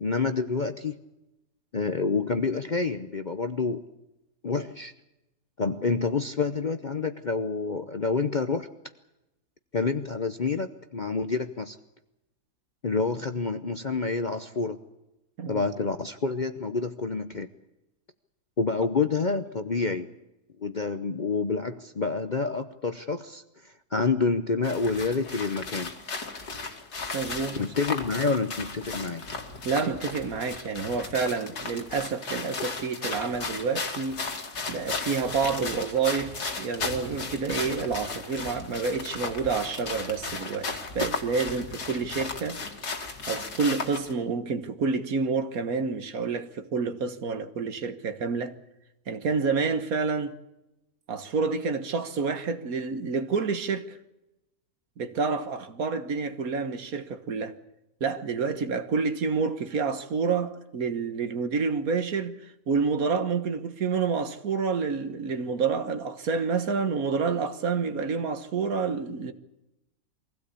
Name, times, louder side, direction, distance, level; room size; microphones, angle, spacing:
voice 1, 0.0-0.9 1.7-3.8 4.4-4.9 5.6-8.7 9.7-11.8 12.8-14.8 15.5-17.5 18.6-20.1 20.6-23.4 23.9-25.9 27.6-29.3, left 4 dB, 40° left, 0.7 m, -28 dB
sound 1, 24.6-44.1, left 4 dB, 80° left, 2.8 m, -35 dB
voice 2, 27.1-27.6 29.6-34.2 34.7-42.6 43.3-48.6 49.1-50.4 51.1-54.0 55.0-57.6 58.0-62.4 62.7-69.3, right 5 dB, 65° right, 1.7 m, -28 dB
22.5 x 16.5 x 8.4 m
omnidirectional pair, 1.7 m